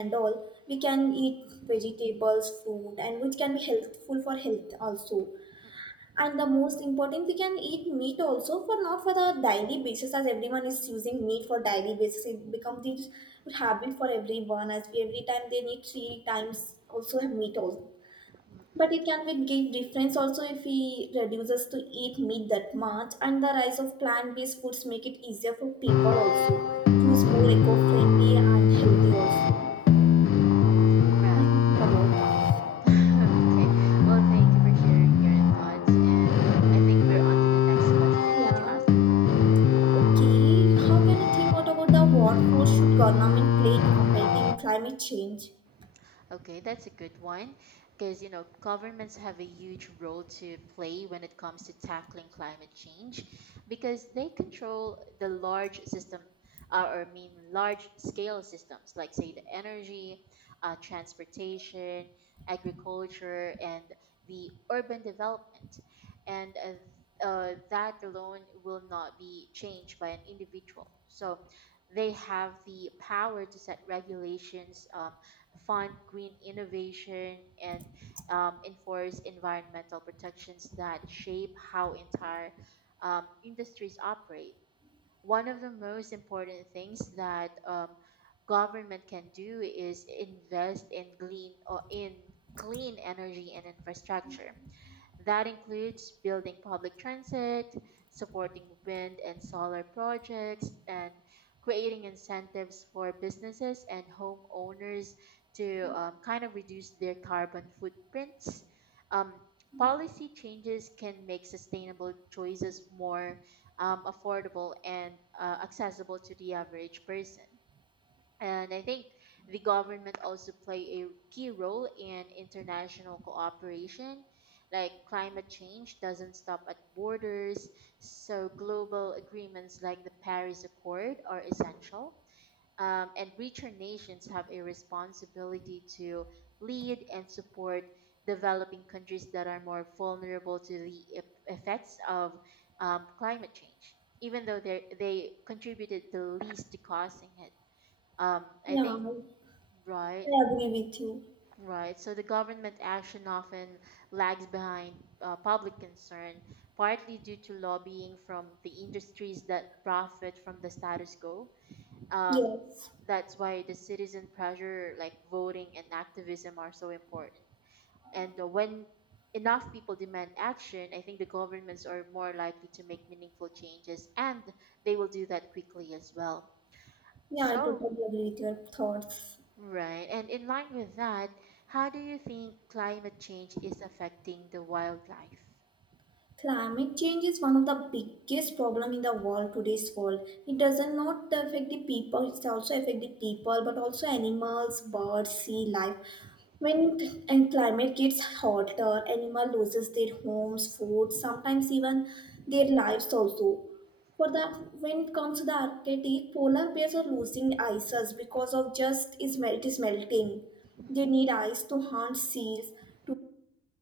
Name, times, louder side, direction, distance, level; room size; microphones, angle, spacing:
voice 1, 0.0-16.6 16.9-17.8 18.1-18.3 18.7-26.6 27.0-29.7 31.3-32.1 32.4-32.6 38.3-38.8 39.9-45.5 105.8-105.9 109.7-109.8 148.7-149.2 150.2-151.2 162.3-162.6 177.3-179.3 186.4-196.3 196.6-203.6 204.2-210.4 210.9-212.7 213.1-213.2, right 3 dB, 15° right, 1.6 m, -30 dB
voice 2, 18.5-18.8 27.1-27.2 30.9-31.5 32.8-39.1 45.8-65.4 65.7-66.8 67.2-70.8 71.1-84.5 85.2-92.2 92.6-109.4 109.8-117.5 118.4-130.0 130.2-143.9 144.2-147.5 147.8-147.9 148.2-149.0 149.9-150.3 151.6-162.4 163.1-167.3 167.7-168.8 169.3-176.4 176.7-177.1 177.4-177.8 179.6-185.5 210.8-210.9, right 9 dB, 35° right, 0.5 m, -37 dB
sound 1, 25.9-44.6, left 9 dB, 45° left, 0.5 m, -20 dB
22.5 x 8.3 x 6.4 m
cardioid pair, 90°, 30 cm